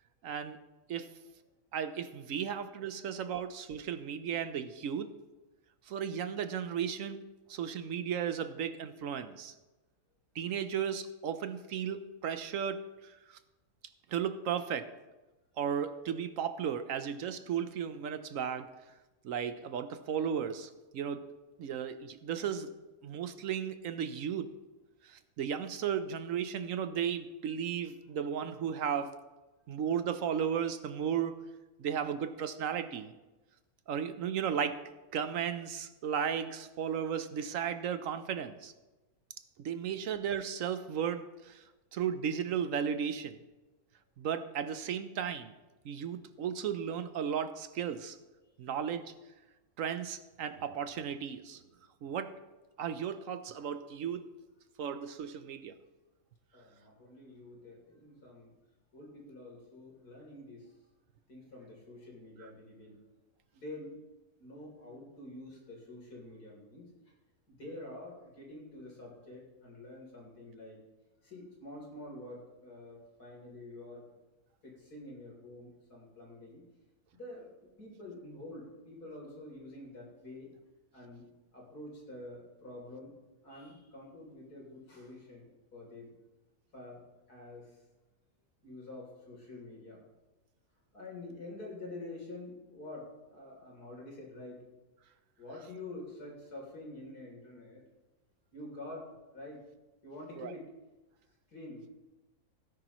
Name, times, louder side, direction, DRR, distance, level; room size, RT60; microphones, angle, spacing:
voice 1, 0.2-0.6 0.9-1.1 1.7-5.1 5.9-7.2 7.5-9.5 10.3-13.4 14.1-14.9 15.6-18.7 19.2-21.2 21.6-22.7 23.0-24.5 25.0-29.1 29.7-31.4 31.8-33.1 33.9-34.8 35.1-38.7 39.6-41.6 41.9-43.4 44.2-45.5 45.8-48.2 48.6-49.1 49.8-51.6 52.0-52.3 52.8-54.3 54.8-55.8 100.4-100.5, right 8 dB, 65° right, 11 dB, 1.0 m, -35 dB
voice 2, 56.5-58.5 58.9-60.7 61.3-63.0 63.5-63.9 64.4-66.8 67.5-70.8 71.2-74.0 74.6-76.6 77.1-80.5 80.9-81.3 81.5-83.1 83.4-86.1 86.7-87.0 87.3-87.8 88.6-90.0 90.9-94.7 95.4-97.8 98.5-99.6 100.0-100.7 101.5-101.8, left 2 dB, 90° left, -2 dB, 3.9 m, -47 dB
17.0 x 9.7 x 3.0 m, 1.1 s
omnidirectional pair, 1.6 m